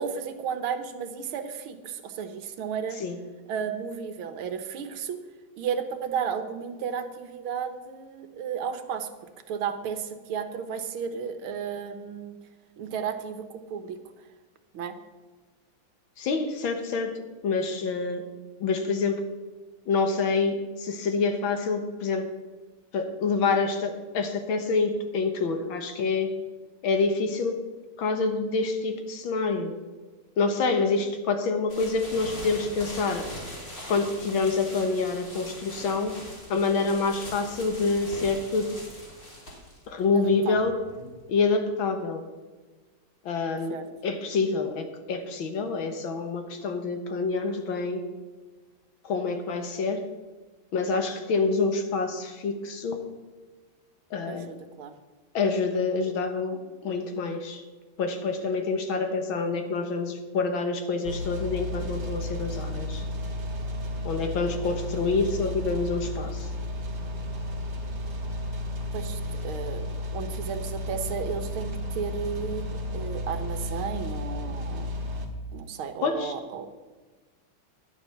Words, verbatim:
fazer com andaimes, mas isso era fixo, ou seja, isso não era uh, movível, era fixo e era para dar alguma interatividade uh, ao espaço, porque toda a peça de teatro vai ser uh, interativa com o público, não é? Sim, certo, certo, mas, uh, mas por exemplo, não sei se seria fácil, por exemplo, levar esta, esta peça em, em tour. Acho que é, é difícil por causa deste tipo de cenário. Não sei, mas isto pode ser uma coisa que nós podemos pensar quando estivermos a planear a construção, a maneira mais fácil de ser tudo removível e adaptável. Um, é possível, é, é possível, é só uma questão de planearmos bem como é que vai ser, mas acho que termos um espaço fixo uh, ajuda, claro. ajuda, ajudava muito mais. Pois depois também temos de estar a pensar onde é que nós vamos guardar as coisas todas enquanto não estão a ser usadas. Onde é que vamos construir se não tivermos um espaço. Pois, uh, onde fizermos a peça, eles têm que ter uh, armazém, ou não sei, ou, ou,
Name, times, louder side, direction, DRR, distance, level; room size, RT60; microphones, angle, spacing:
voice 1, 0.0-3.0 3.5-5.2 5.6-9.1 9.5-12.4 12.8-14.0 14.7-15.0 40.1-40.6 43.7-43.8 54.3-54.9 68.9-74.9 75.5-76.7, right 7 dB, 75° right, 9 dB, 1.8 m, -33 dB
voice 2, 16.2-18.3 18.6-19.2 19.9-22.3 22.9-26.3 26.8-27.6 28.0-29.7 30.4-33.3 33.9-36.1 36.5-38.7 39.9-40.8 41.3-42.2 43.3-43.8 44.0-48.0 49.0-50.1 50.7-53.0 54.1-54.5 55.3-57.6 58.0-63.0 64.0-66.5 76.0-76.3, left 4 dB, 70° left, 6 dB, 1.9 m, -27 dB
sound 1, 31.7-41.3, equal, 40° left, 4.0 m, -42 dB
sound 2, 61.1-75.3, left 1 dB, 50° right, 2.0 m, -33 dB
10.5 x 9.6 x 5.7 m, 1.3 s
omnidirectional pair, 2.4 m